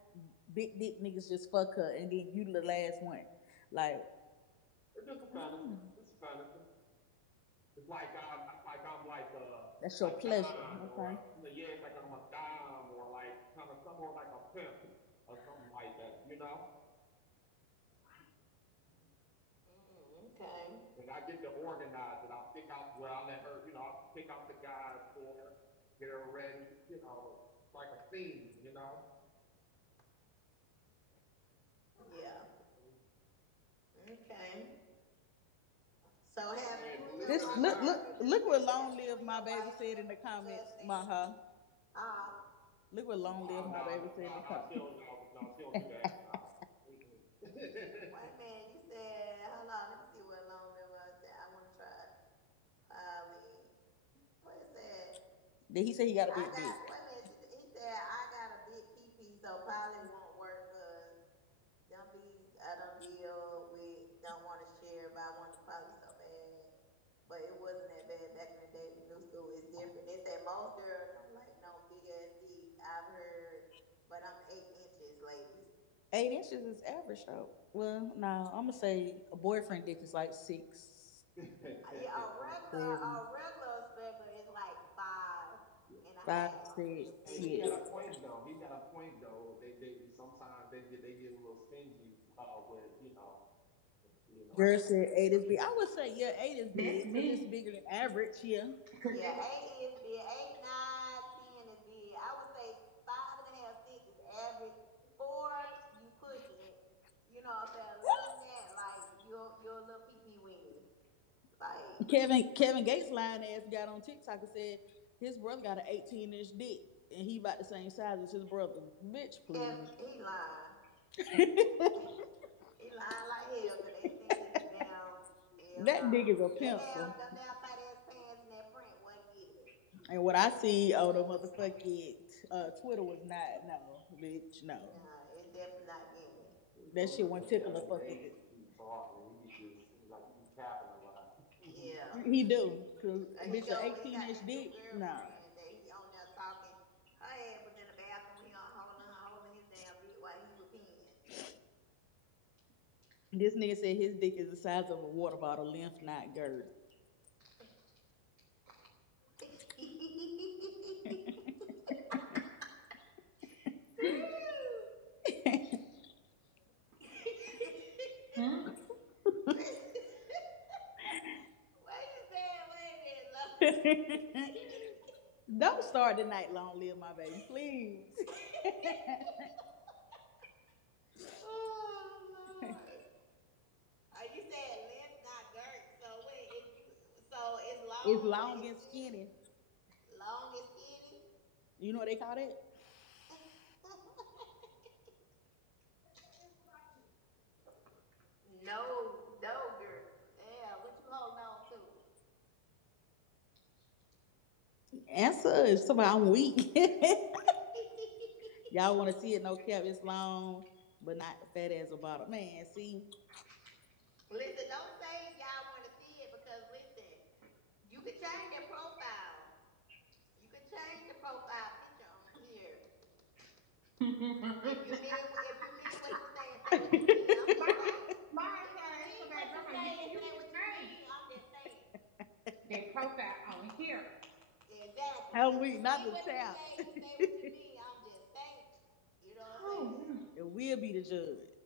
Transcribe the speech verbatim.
big dick niggas just fuck her, and then you the last one. Like, it's just a fantasy. It's a fantasy. It's like I'm like I'm like uh. That's your like pleasure. Okay. Or, yeah, it's like I'm a dime or like kind of somewhere like a pimp or something like that. You know. Mm, okay. And I get to organize it. I'll pick out where I let her. You know, I'll pick out the guys for her, get her ready. You know, like a scene. You know. Yeah. Okay. So have this look look look what Long Live My Baby said in the comments, Maha. Uh, look what Long Live My Baby said in the comments. Wait a minute, you said, hold on, let me see what Long Live was said. I want to try it. Uh, what is that? Did he say he got a big dick? Wait a minute, he said I got a big pee-pee, so probably won't work because them bees I don't deal with, don't want to share, but I want to probably so bad. But it wasn't that bad back in the day. The new school is different. They say most girls don't like no big ass dick. I've heard, but I'm eight inches, ladies. Eight inches is average, though. Well, no, I'm gonna say a boyfriend dick is like six. Yeah, a regular, a regular speckler is like five and a five, half. Six, six. He got a point though. He got a point though. They, they sometimes they get they get a little stingy uh, with you know. Girl said eight is big. I would say, yeah, eight is big. It's bigger than average, yeah. Yeah, eight is big. Eight, nine, ten is big. I would say five and a half, six is average. Four, you push it. You know what I'm saying? Like, you're, you're a little pee-pee wing. Like, Kevin, Kevin Gates' line ass got on TikTok and said his brother got an eighteen inch dick, and he about the same size as his brother. Bitch, please. He lied. He lied like hell, but they think he's down. That nigga's a pimp. And what I see on the motherfucking uh, Twitter was not, no, bitch, no. Nah, it definitely not getting. That shit won't tickle a fucking. Yeah. He do, cause bitch, an eighteen inch dick, nah. He on there talking. Her ass was in the bathroom. He on holding her, holding his damn dick while he was peeing. This nigga said his dick is the size of a water bottle, length, not girth. Don't start the night Long Live My Baby, please. Oh, Lord. Oh, you said length, not girth. So wait, it, so it's long. It's long and skinny. Long and skinny. You know what they call it? No, no girth. Yeah, what you holding on to? Answer is somebody I'm weak. Y'all want to see it? No cap. It's long, but not fat as a bottle. Man, see. Listen, don't say y'all want to see it because listen, you can change your profile. You can change your profile picture on here. If you mean, if you mean what you're saying, my their profile on here. Exactly. How we not the tap. I'm just saying. You know what I'm saying? It will be the judge.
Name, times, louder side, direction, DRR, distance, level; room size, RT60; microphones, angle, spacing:
voice 1, 0.2-3.3 3.7-4.0 5.3-5.8 9.8-11.2 37.3-41.4 42.9-44.6 45.7-45.8 55.7-56.7 76.1-77.5 77.7-80.9 82.7-83.2 86.3-86.5 86.8-87.8 94.6-98.7 108.0-108.3 112.1-114.8 115.2-116.8 117.1-119.7 121.1-121.9 122.6-122.7 124.3-124.6 125.8-127.1 130.1-135.1 136.9-138.0 142.1-145.4 151.3-151.5 153.3-156.7 161.1-161.2 164.0-164.2 165.2-165.8 169.3-169.6 171.0-171.4 173.6-174.9 175.5-178.3 178.8-179.2 181.2-181.4 182.6-182.7 188.0-189.3 191.8-192.5 192.9-193.3 196.4-196.9 204.9-207.4 208.7-210.6 211.0-213.4 226.7-226.8 227.1-227.6 235.3-236.6 237.2-237.3 240.4-241.5, left 12 dB, 80° left, 11 dB, 2.8 m, -35 dB
voice 2, 4.9-5.8 6.2-6.6 7.9-9.7 10.0-14.7 15.3-16.6 20.9-25.5 26.0-27.3 27.7-29.0 32.8-33.0 36.7-38.0 43.4-46.5 46.8-48.1 81.3-82.5 85.9-86.0 87.2-93.4 94.0-94.7 95.1-95.2 130.0-130.7 134.9-135.0 136.4-141.3 141.6-142.0, left 1 dB, 5° left, 1 dB, 0.4 m, -50 dB
voice 3, 19.7-20.8 32.0-32.5 33.9-34.7 36.3-40.0 40.4-41.3 41.9-42.3 48.1-52.1 52.8-53.7 54.4-55.1 56.3-61.1 61.9-66.7 67.3-73.6 74.1-75.6 81.8-85.6 86.0-86.8 87.0-87.5 99.1-102.7 103.1-104.7 105.2-106.8 107.3-110.8 111.6-112.0 119.5-120.8 122.8-125.2 125.5-126.3 126.6-129.7 134.8-136.5 141.6-142.3 143.4-146.7 147.2-151.1 157.6-157.7 159.4-161.7 162.9-163.1 163.4-163.7 164.0-164.9 167.0-168.4 169.5-171.5 171.7-173.6 174.1-174.8 177.2-177.5 178.3-179.3 179.8-180.2 181.3-183.0 184.1-189.2 190.1-191.2 193.3-193.4 193.8-194.5 198.4-200.0 200.3-201.9 207.4-208.5 214.3-217.2 217.8-219.5 220.4-222.8 224.6-228.0 228.6-231.9 234.7-237.2 237.5-238.6 239.2-240.1, right 1 dB, 15° right, 1 dB, 2.4 m, -47 dB
voice 4, 96.7-97.4 99.0-99.3 125.6-125.7 131.6-131.7 138.1-138.2 139.5-139.6 157.6-157.7 158.7-158.9 168.4-168.6 196.1-196.2 197.7-197.8 213.3-213.8 223.4-223.5 224.0-225.4 225.8-226.2 226.6-226.7 227.6-228.0 228.3-230.2 230.5-230.9 232.6-234.2 239.4-240.2, right 5 dB, 70° right, 2 dB, 1.5 m, -41 dB
16.0 x 9.3 x 8.7 m, 1.4 s
omnidirectional pair, 5.1 m